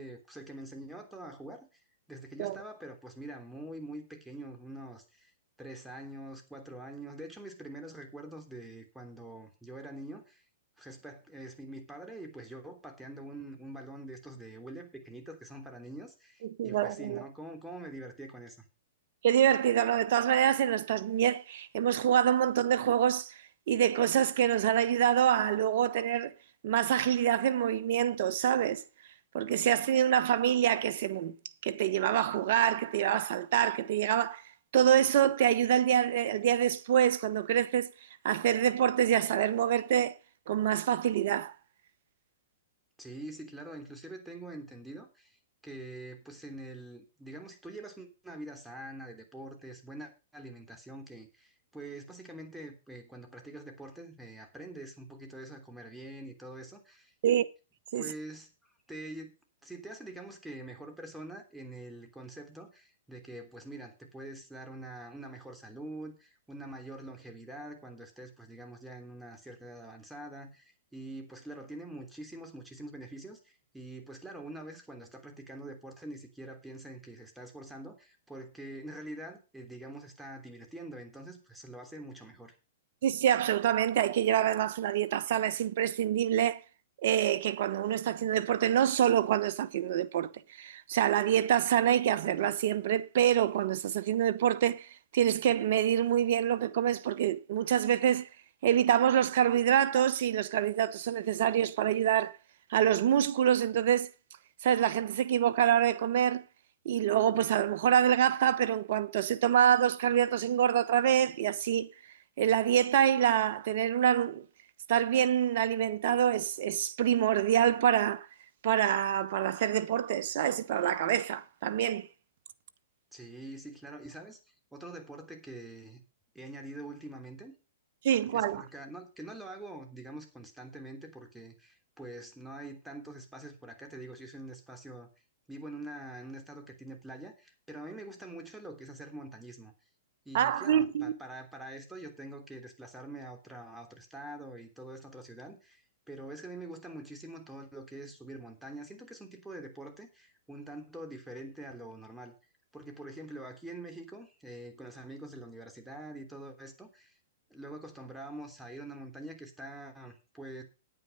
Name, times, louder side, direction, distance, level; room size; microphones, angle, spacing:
voice 1, 0.0-1.7 2.1-5.3 5.6-10.4 10.8-18.6 43.0-45.4 45.6-57.1 57.9-59.3 59.6-82.5 123.1-124.4 124.7-126.0 126.3-127.5 128.3-135.1 135.5-139.7 140.2-152.3 152.7-157.2 157.5-160.6, right 1 dB, 5° right, 3.2 m, -45 dB
voice 2, 16.4-17.2 19.2-23.4 23.7-26.3 26.6-28.8 29.3-31.3 31.6-34.4 34.7-37.9 38.2-40.2 40.5-41.5 57.2-57.4 57.9-58.1 83.0-86.6 87.0-90.3 90.6-94.9 95.1-98.3 98.6-102.3 102.7-104.1 104.6-106.4 106.8-111.9 112.4-114.4 114.9-118.3 118.6-122.1 128.0-128.6 140.3-141.1, right 10 dB, 60° right, 1.0 m, -26 dB
9.7 x 9.3 x 5.4 m
hypercardioid pair, 120°, 0 cm